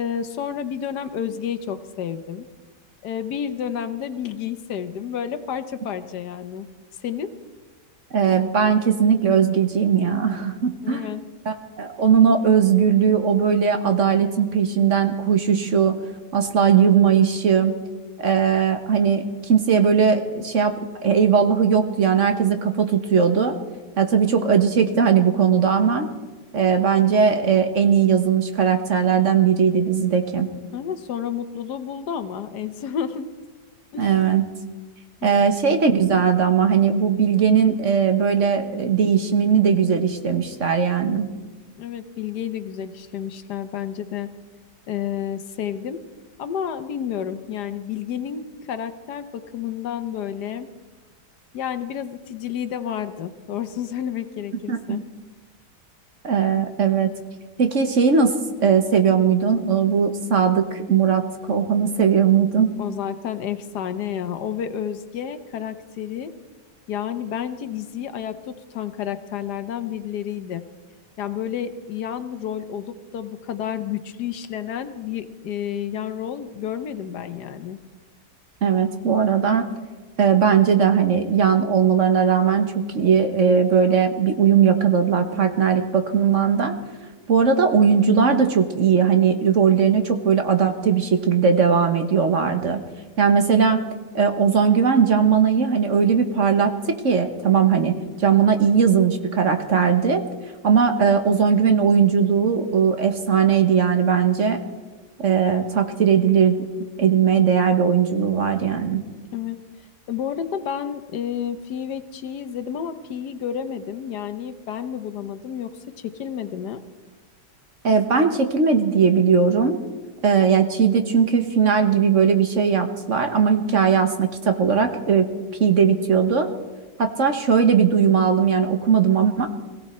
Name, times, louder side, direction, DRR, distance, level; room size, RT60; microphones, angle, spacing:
voice 1, 0.0-2.5 3.0-6.7 7.0-7.3 10.8-11.2 30.7-33.3 33.9-34.1 35.2-35.5 41.8-44.3 44.9-46.0 46.4-50.7 51.5-55.0 62.8-66.3 66.9-70.6 71.2-77.8 109.3-109.6 110.1-116.8, left 9 dB, 75° left, 11 dB, 1.4 m, -30 dB
voice 2, 8.1-11.1 11.4-15.9 16.3-17.7 18.2-20.7 21.0-23.5 24.0-26.1 26.5-30.5 34.0-34.4 35.2-41.3 54.7-55.0 56.2-57.1 57.6-58.3 58.6-61.2 61.5-62.7 78.6-79.7 80.2-86.7 87.3-92.8 93.2-93.8 94.1-100.2 100.6-104.6 105.2-106.6 107.0-109.0 117.8-119.8 120.2-125.3 125.6-126.5 127.0-129.5, right 7 dB, 50° right, 7 dB, 1.3 m, -19 dB
21.5 x 16.0 x 4.3 m, 1.3 s
omnidirectional pair, 1.8 m